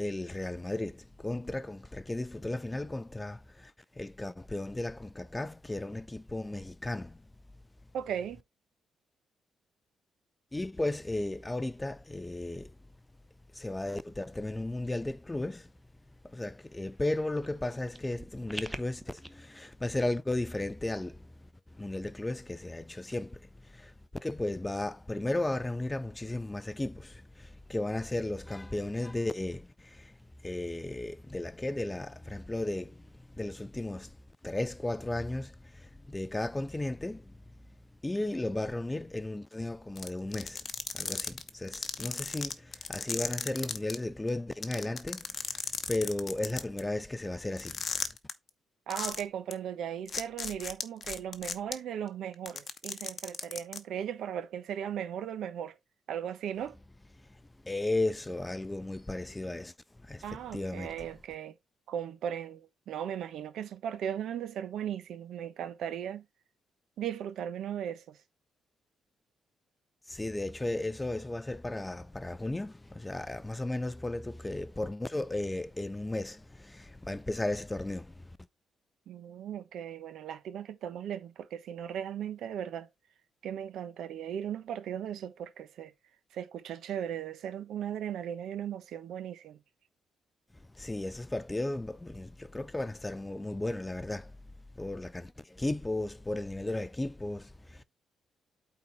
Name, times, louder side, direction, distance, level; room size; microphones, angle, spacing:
voice 1, 0.0-7.2 10.5-12.8 13.5-15.7 16.2-21.3 21.7-23.9 24.2-30.2 30.4-34.2 34.4-37.4 38.0-40.7 40.9-45.6 45.9-47.8 57.6-60.9 70.1-78.2 90.8-94.3 94.8-97.8, left 2 dB, 10° left, 0.4 m, -35 dB
voice 2, 7.9-8.4 48.9-55.7 56.1-56.8 60.2-61.5 61.9-66.2 67.0-68.2 79.1-82.9 83.4-85.9 86.3-89.6, right 9 dB, 75° right, 1.0 m, -37 dB
sound 1, 17.4-19.3, right 1 dB, 5° right, 0.8 m, -43 dB
sound 2, 40.0-43.9 44.3-44.4 44.6-46.8 47.6-48.3 48.9-49.2 49.5-49.6 50.1-51.7 52.3-53.8, left 5 dB, 35° left, 0.9 m, -35 dB
8.6 x 4.0 x 4.0 m
cardioid pair, 125°, 0 cm